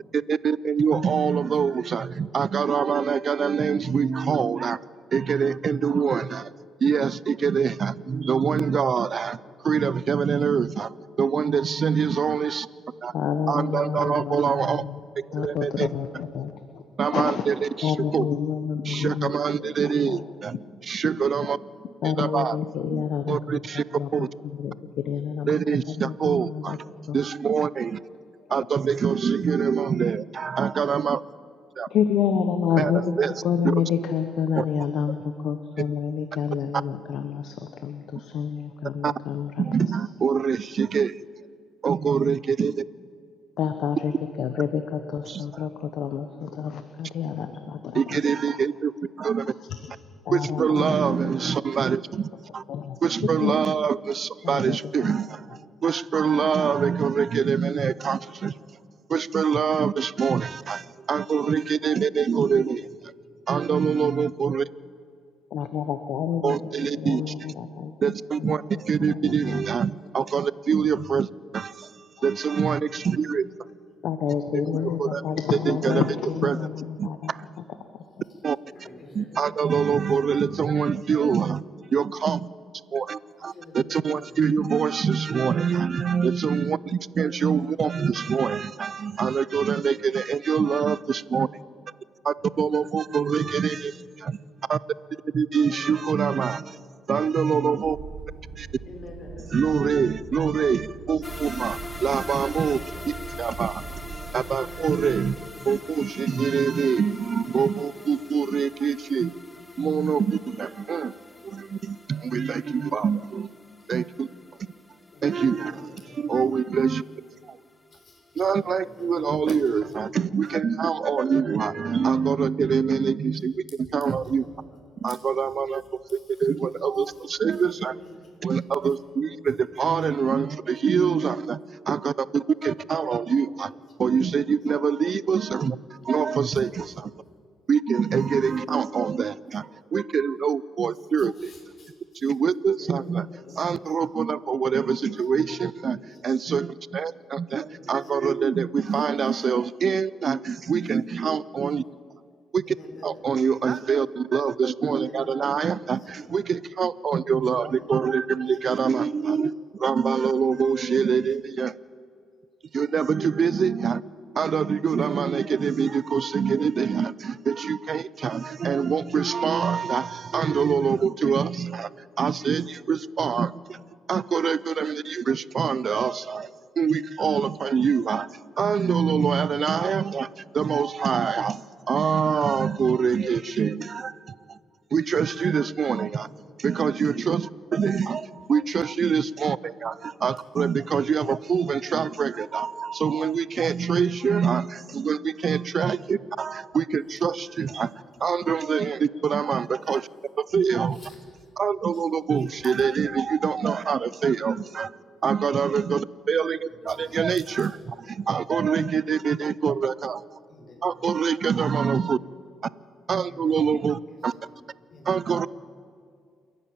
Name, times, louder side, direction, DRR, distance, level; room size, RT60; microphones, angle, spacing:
voice 1, 0.1-4.8 5.1-6.5 6.8-9.4 9.6-12.7 13.0-13.1 13.5-14.8 15.2-15.9 17.0-18.3 18.9-20.6 20.9-21.6 22.2-22.6 22.9-23.8 24.1-24.3 25.5-26.8 27.1-28.0 28.5-31.2 31.8-31.9 32.8-32.9 33.2-33.3 34.6-34.7 39.0-39.1 39.6-41.2 41.8-42.8 45.3-45.4 47.9-49.5 50.3-52.6 53.0-55.4 55.8-58.5 59.1-62.8 63.5-64.7 66.4-67.2 68.0-71.3 71.5-71.9 72.2-73.5 75.0-75.2 75.7-76.0 76.4-76.6 77.0-77.4 78.4-78.6 79.2-81.6 81.9-82.5 82.9-91.5 92.2-94.4 94.7-94.8 95.3-96.8 97.1-98.0 98.6-98.7 99.5-102.8 103.4-103.8 104.3-105.4 105.7-109.3 109.8-111.1 111.4-113.5 113.9-114.3 114.6-114.7 115.2-115.7 116.2-117.0 117.5-117.6 118.4-123.5 123.9-124.4 125.0-125.8 126.1-127.9 128.4-131.6 131.9-133.7 134.0-135.8 136.0-137.1 137.7-141.5 142.2-143.3 143.6-151.8 152.5-152.6 153.0-161.7 162.7-164.0 164.3-171.9 172.2-173.8 174.1-176.5 176.8-178.3 178.6-180.3 180.5-181.6 181.9-184.6 184.9-186.3 186.6-197.9 198.2-200.1 200.4-201.0 201.6-204.9 205.2-210.2 210.8-212.2 213.1-214.3 215.1-215.5, right 6 dB, 50° right, 20 dB, 0.5 m, -25 dB
voice 2, 0.8-1.5 52.4-52.5 61.0-61.1 62.8-62.9 78.3-80.7 83.4-85.3 87.7-88.2 88.8-89.2 92.4-94.3 95.6-96.2 98.8-100.1 103.6-105.8 113.8-113.9 115.1-116.2 117.9-120.7 121.4-123.5 124.0-125.8 126.1-127.3 127.5-128.5 128.8-129.7 133.0-134.2 134.6-134.7 136.5-136.6 141.4-142.4 142.7-144.1 144.6-146.2 147.6-149.0 152.6-154.0 154.9-156.4 157.5-159.4 160.4-160.8 161.2-161.4 190.2-190.3 190.8-190.9 198.2-198.4 200.9-201.5 201.9-202.0 202.4-202.5 206.7-207.8 208.2-208.7 210.5-211.7 213.1-213.7 214.1-214.5 214.9-215.5, left 2 dB, 45° left, 1 dB, 5.8 m, -49 dB
voice 3, 13.1-15.0 15.3-16.8 17.1-17.4 17.8-20.2 22.0-25.6 25.9-26.8 27.1-27.2 31.9-33.1 33.4-40.0 43.6-48.6 49.4-49.7 50.2-51.2 52.7-53.0 53.2-53.5 54.4-55.1 65.5-68.8 69.1-69.6 74.0-77.3 77.9-78.0, left 8 dB, 75° left, 8 dB, 1.1 m, -29 dB
sound 1, 97.8-105.4, right 5 dB, 75° right, 1.4 m, -41 dB
sound 2, 101.2-118.3 118.6-118.7 119.1-119.2, left 2 dB, 15° left, 1.0 m, -43 dB
28.5 x 11.0 x 8.6 m, 2.2 s
cardioid pair, 90°, 0 cm